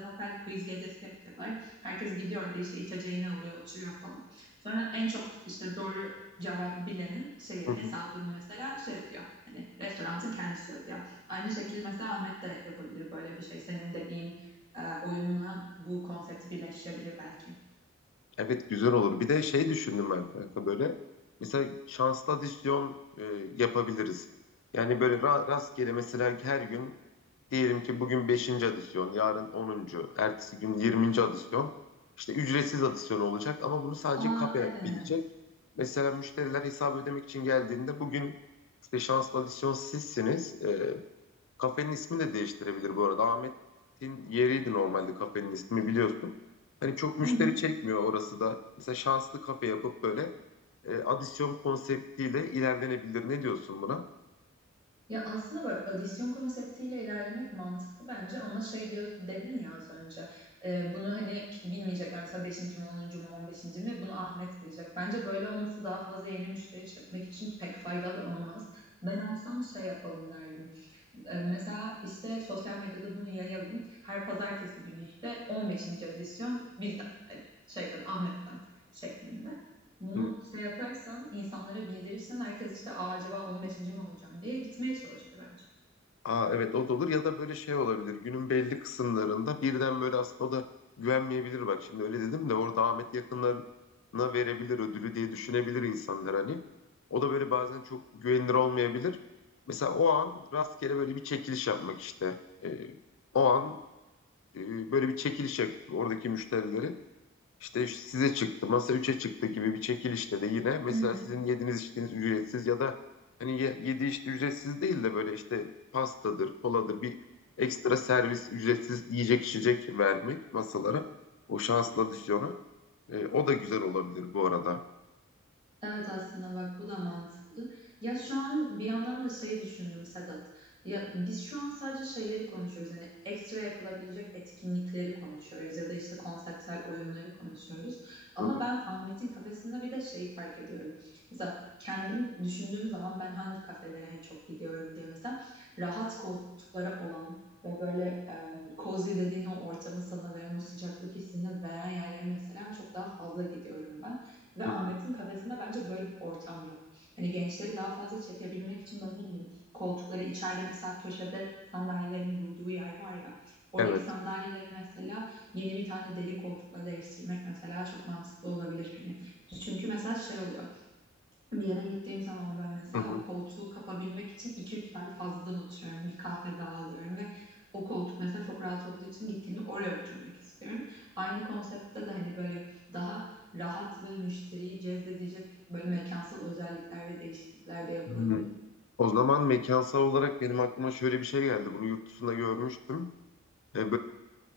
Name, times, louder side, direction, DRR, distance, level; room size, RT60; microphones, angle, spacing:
voice 1, 0.0-6.1 6.4-14.4 14.7-17.5 34.2-35.1 47.2-47.6 55.1-77.4 77.7-78.6 78.9-79.6 80.0-85.5 110.9-111.3 125.8-141.5 141.8-144.2 144.5-147.3 147.6-159.5 159.7-170.7 171.5-180.3 180.6-182.6 182.9-183.3 183.5-185.4 185.7-188.4, equal, 25° right, -4 dB, 2.4 m, -38 dB
voice 2, 18.4-21.0 21.4-24.2 24.7-26.9 27.5-31.7 32.2-35.2 35.8-38.3 38.9-41.0 41.6-43.5 44.0-46.3 46.8-50.3 50.8-54.1 80.2-80.3 86.2-90.6 91.0-93.6 94.1-96.6 97.1-99.2 99.7-103.0 103.3-103.8 104.5-107.0 107.6-113.0 113.4-117.2 117.6-121.1 121.5-122.6 123.1-124.8 138.4-138.6 154.7-154.9 163.8-164.0 172.9-173.2 188.1-188.5 189.0-193.1 193.7-194.0, left 6 dB, 80° left, 11 dB, 0.4 m, -30 dB
10.0 x 3.7 x 4.8 m, 1.0 s
head